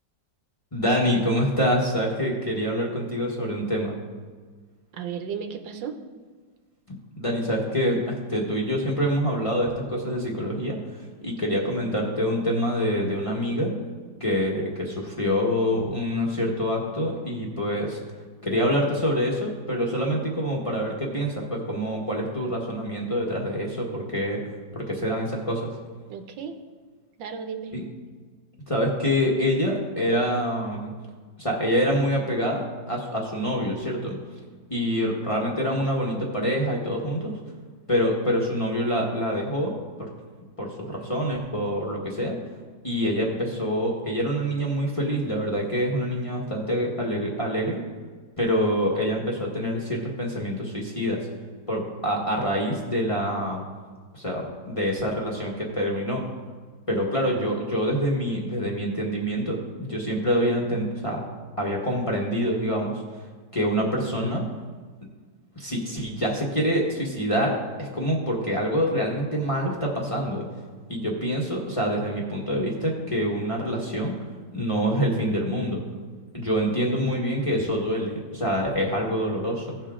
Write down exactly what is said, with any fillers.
Dani, ¿cómo estás? Sabes que quería hablar contigo sobre un tema. A ver, dime qué pasó. Dani, sabes que este, tú y yo siempre hemos hablado de estas cosas de psicología y quería comentarte un tema de, de una amiga que, que sufrió un cierto acto y pues quería hablarte sobre eso, pero solamente como para ver qué piensas, pues como, cuál es tu razonamiento detrás de eso, por qué, por qué se dan esas cosas. Ok, claro, dime. Y sabes que ella era, o sea, ella era muy apegada a, su a su novio, ¿cierto? Y realmente eran una bonita pareja y todos juntos, pero, pero su novio la, la dejó por, por sus razones, por lo que sea, y ella empezó, ella era una niña muy feliz, la verdad que es una niña bastante alegre, alegre, pero ella empezó a tener ciertos pensamientos suicidas por, a, a raíz de la, o sea, de esa relación que terminó. Pero claro, yo, yo desde mi, desde mi entendimiento, yo siempre había, enten- o sea, había comprendido, digamos, que una persona, si, si ya se quiere suicidar, es como porque algo realmente malo está pasando. Y yo pienso, o sea, desde mi punto de vista, que una relación no es el fin del mundo. Yo entiendo muy bien que eso duele, o sea, es algo doloroso,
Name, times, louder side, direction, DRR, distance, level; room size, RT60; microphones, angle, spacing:
voice 1, 0.7-3.9 7.2-13.7 14.2-18.0 18.4-24.4 24.7-25.7 27.7-27.8 28.7-30.9 31.4-34.2 34.7-37.3 37.9-39.7 40.0-40.1 40.6-42.4 42.8-47.8 48.4-51.3 51.7-53.6 54.1-56.2 56.9-61.2 61.6-63.3 63.5-64.4 65.5-70.5 70.9-74.2 74.5-75.8 76.3-79.7, equal, 20° left, -3 dB, 1.2 m, -26 dB
voice 2, 4.9-6.0 26.1-26.6 27.2-27.7, right 7 dB, 80° right, 6 dB, 1.5 m, -34 dB
16.5 x 5.5 x 3.7 m, 1.5 s
omnidirectional pair, 2.0 m